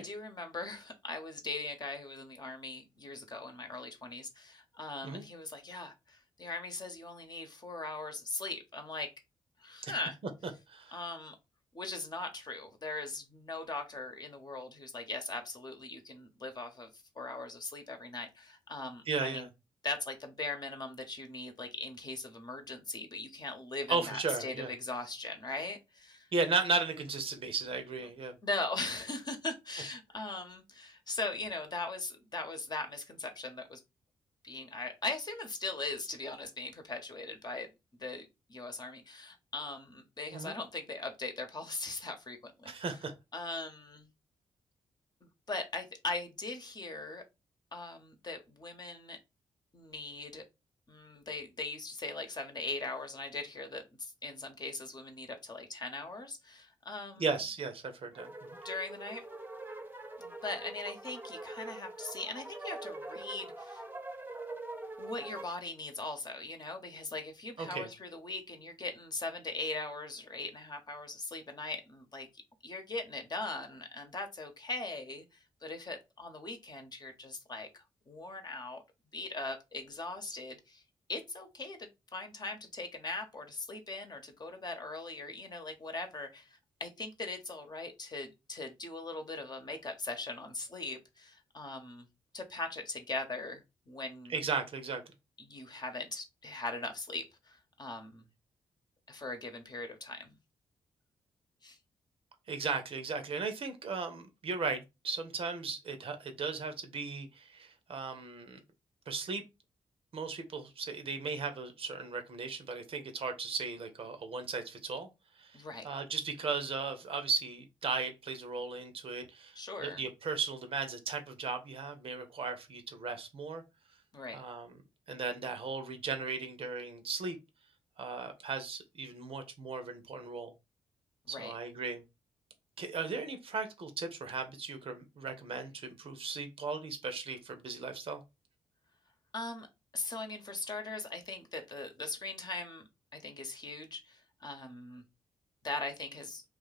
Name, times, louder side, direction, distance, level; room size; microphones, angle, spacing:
voice 1, 0.0-9.1 9.6-10.2 10.9-11.3 11.7-19.5 19.8-26.3 28.4-33.8 34.4-37.7 38.0-42.7 43.3-44.1 45.2-47.2 47.7-49.2 49.7-50.4 50.9-57.3 58.6-59.2 60.2-63.8 65.0-72.3 72.6-78.8 79.1-80.8 81.1-92.1 92.3-94.3 95.4-98.3 99.1-100.4 101.6-101.8 115.5-115.9 119.5-120.0 124.1-124.4 131.3-131.5 139.3-139.7 139.9-145.0 145.6-146.4, left 3 dB, 40° left, 0.9 m, -40 dB
voice 2, 19.1-19.5 23.9-24.7 26.3-28.3 40.3-40.6 42.6-43.1 57.2-58.6 67.6-67.9 94.3-95.0 102.5-108.6 109.1-109.4 110.1-115.1 115.4-123.6 124.3-124.7 125.1-127.4 128.0-130.5 131.3-132.0 132.8-138.2, right 4 dB, 55° right, 0.8 m, -36 dB
sound 1, 58.1-65.5, right 2 dB, 15° right, 0.8 m, -44 dB
2.4 x 2.4 x 4.0 m
supercardioid pair, 45°, 11 cm